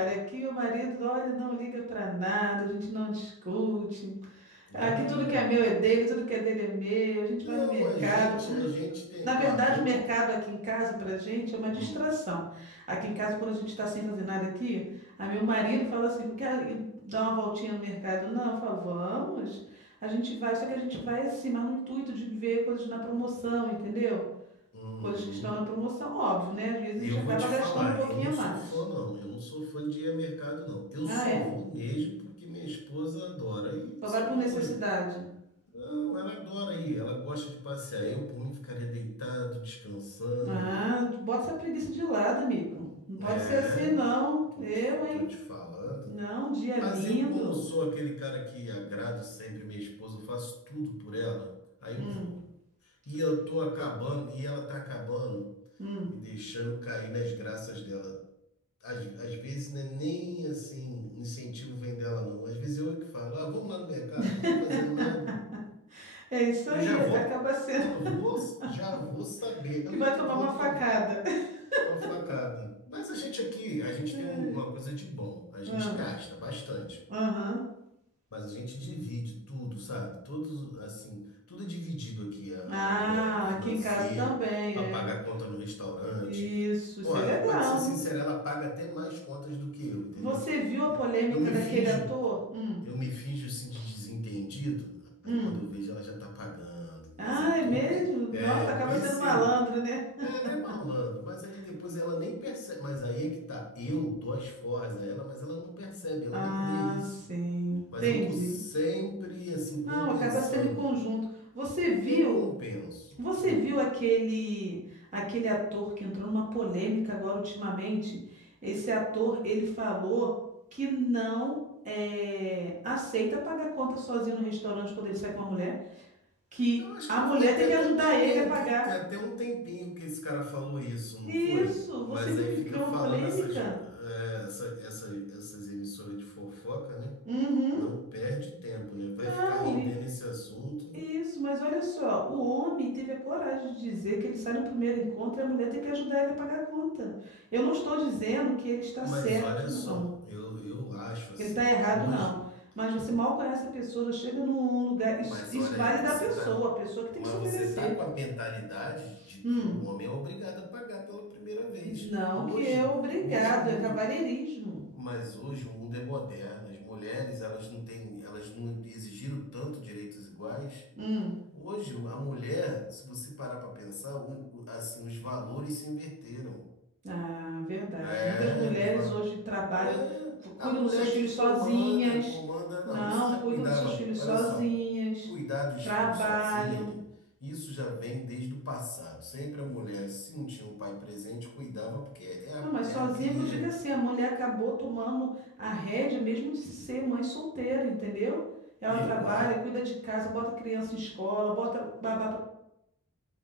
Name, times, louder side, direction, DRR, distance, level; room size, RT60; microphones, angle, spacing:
voice 1, 0.0-8.7 9.2-14.8 15.2-24.2 25.0-28.6 31.0-31.4 34.0-35.2 40.4-45.3 46.1-47.6 52.0-52.3 55.8-56.1 64.2-65.1 65.9-67.9 69.9-71.8 74.1-74.7 75.7-76.1 77.1-77.6 82.7-85.0 86.2-87.9 90.2-92.8 93.7-93.9 95.2-95.6 97.2-100.3 106.3-107.0 107.3-108.6 109.8-111.2 111.5-112.4 113.2-114.8 115.1-118.2 118.6-120.3 120.7-121.6 121.8-126.0 126.5-126.8 127.1-128.9 131.2-133.7 137.2-137.9 139.2-139.9 140.9-150.1 151.4-152.3 152.8-157.9 159.4-159.8 162.0-164.8 171.0-171.3 177.0-180.0 180.6-182.4 182.9-185.3 185.8-186.9 192.6-195.3 195.6-198.4 198.8-202.4, right 1 dB, 35° right, -4 dB, 1.1 m, -30 dB
voice 2, 4.7-5.4 7.4-9.9 11.7-12.0 24.7-25.5 27.0-34.7 35.7-40.8 43.2-44.0 44.6-46.1 46.8-51.5 51.8-52.4 53.1-55.5 56.0-58.2 58.8-65.3 66.7-67.2 67.8-70.8 71.8-77.0 78.3-84.3 84.7-86.5 87.0-90.4 90.9-91.0 91.3-92.1 92.8-95.0 95.2-99.5 100.2-107.2 107.9-110.9 112.0-113.6 126.8-137.1 137.7-141.0 149.0-152.3 155.2-156.6 157.1-162.1 162.3-162.9 163.2-164.0 164.9-170.8 171.5-176.6 178.0-179.1 179.8-184.7 185.3-187.0 187.4-193.7 198.9-199.5, left 1 dB, 70° left, 2 dB, 0.7 m, -35 dB
3.8 x 2.3 x 3.7 m, 0.80 s
head